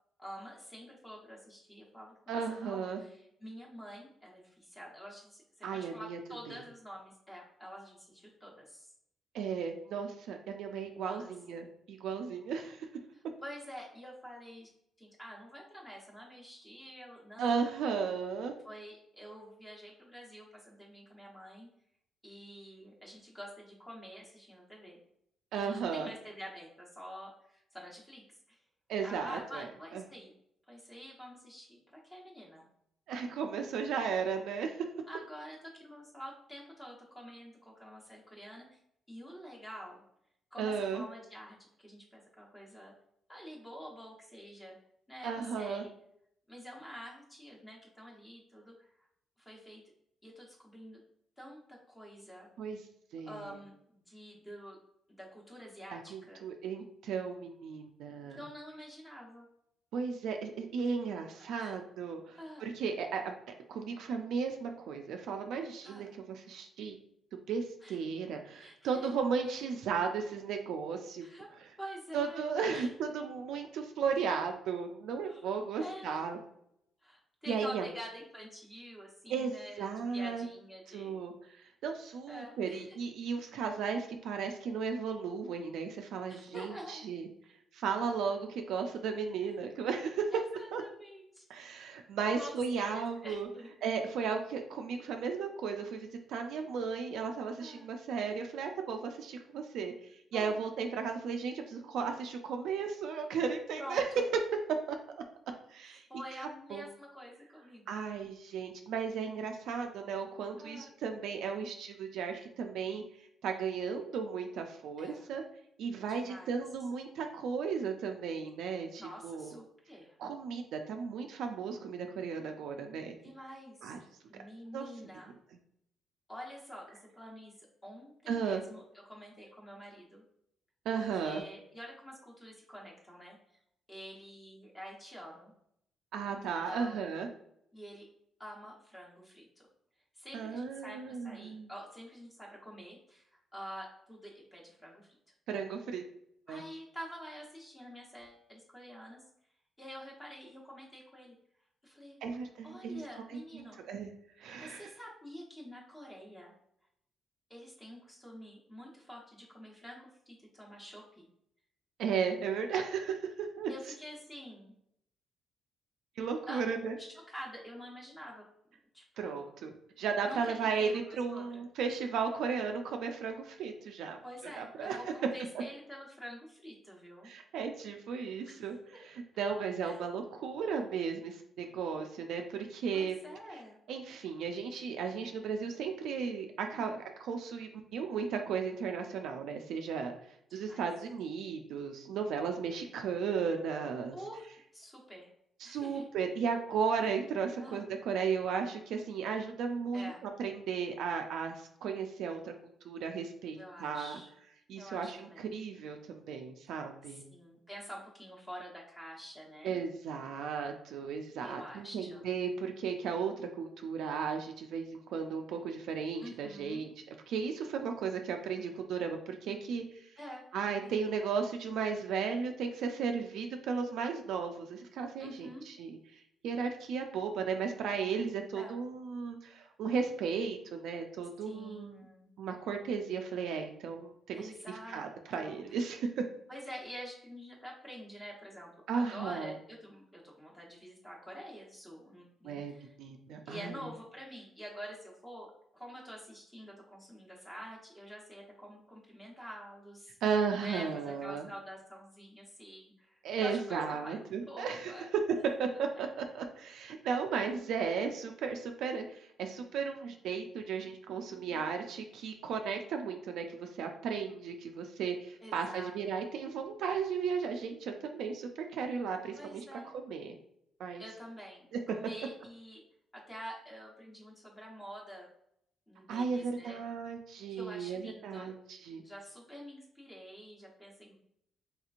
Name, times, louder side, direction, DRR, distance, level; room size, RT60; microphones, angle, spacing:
voice 1, 0.2-8.9 11.1-11.3 13.4-14.7 15.0-17.7 18.6-21.7 22.2-25.0 25.5-28.6 29.0-30.3 30.7-31.8 32.0-32.7 35.1-38.8 39.1-40.0 40.5-42.9 43.3-44.8 45.1-45.9 46.5-49.1 49.4-49.8 50.2-51.0 51.4-52.5 53.3-54.8 55.1-56.4 58.4-59.5 61.6-61.8 62.3-62.7 65.8-66.1 67.8-68.0 68.5-69.2 71.2-71.5 71.8-72.9 75.3-75.4 75.8-76.4 77.0-81.2 82.3-83.0 86.3-87.1 89.4-89.5 90.3-91.5 92.4-93.7 94.2-94.3 97.6-97.9 100.3-100.6 103.8-104.2 106.1-108.1 110.6-110.9 115.0-115.3 116.1-116.6 119.0-120.2 123.2-124.0 124.3-125.3 126.3-130.2 130.9-133.4 133.9-135.5 136.6-137.1 137.7-138.1 138.4-139.7 140.1-145.1 146.5-149.2 149.8-151.4 151.8-152.2 152.6-153.8 154.6-156.5 157.5-161.3 163.7-164.7 166.5-166.7 167.0-168.4 168.9-169.4 170.2-171.6 174.2-177.3 178.5-178.6 178.9-179.0 179.8-180.1 182.9-183.8 186.7-187.0 190.5-190.8 194.1-194.5 194.7-195.3 195.6-196.1 197.0-197.1 197.6-197.9 199.9-200.2 203.6-204.3 204.7-205.5 207.0-209.8 211.4-212.3 216.2-216.8 220.2-220.4 220.8-220.9 225.2-225.7 228.5-228.8 231.4-232.3 234.3-235.0 235.4-235.6 236.5-243.0 243.4-250.2 250.6-255.1 261.3-261.7 265.4-266.2 269.4-269.9 271.0-272.8 273.1-275.3 275.9-276.8 277.5-278.5 279.0-281.2, equal, 15° left, -3 dB, 0.9 m, -48 dB
voice 2, 2.3-3.0 5.6-6.2 6.5-6.6 9.3-12.9 17.4-18.6 25.5-26.1 28.9-29.7 29.9-30.0 33.1-34.9 40.6-41.0 45.2-45.8 52.6-52.8 53.1-53.6 55.9-58.4 59.9-63.4 63.7-67.0 67.5-71.2 72.1-76.4 77.5-77.9 79.3-80.4 80.9-87.3 87.7-90.3 90.7-90.8 91.5-93.5 93.8-104.0 104.9-105.0 105.7-106.1 106.4-106.8 107.9-115.4 115.8-119.5 120.2-123.2 123.8-124.0 124.7-124.8 128.3-128.6 130.9-131.4 136.1-137.3 140.3-141.7 145.5-146.0 146.5-146.6 152.2-153.0 153.3-154.1 154.4-154.9 162.0-163.7 166.2-167.0 169.2-174.2 174.6-175.0 175.5-175.6 177.2-183.2 183.9-194.2 195.6-202.5 202.8-204.2 204.7-207.2 209.6-216.9 217.3-220.2 220.5-232.0 232.4-234.5 234.9-236.3 238.9-239.5 242.4-243.8 250.2-251.5 253.2-254.9 255.4-255.7 256.0-269.6 269.9-270.4 270.8-271.0 271.7-271.8 276.1-279.0, right 6 dB, 80° right, 4 dB, 0.3 m, -35 dB
3.3 x 2.9 x 2.4 m, 0.73 s
cardioid pair, 90°, 0 cm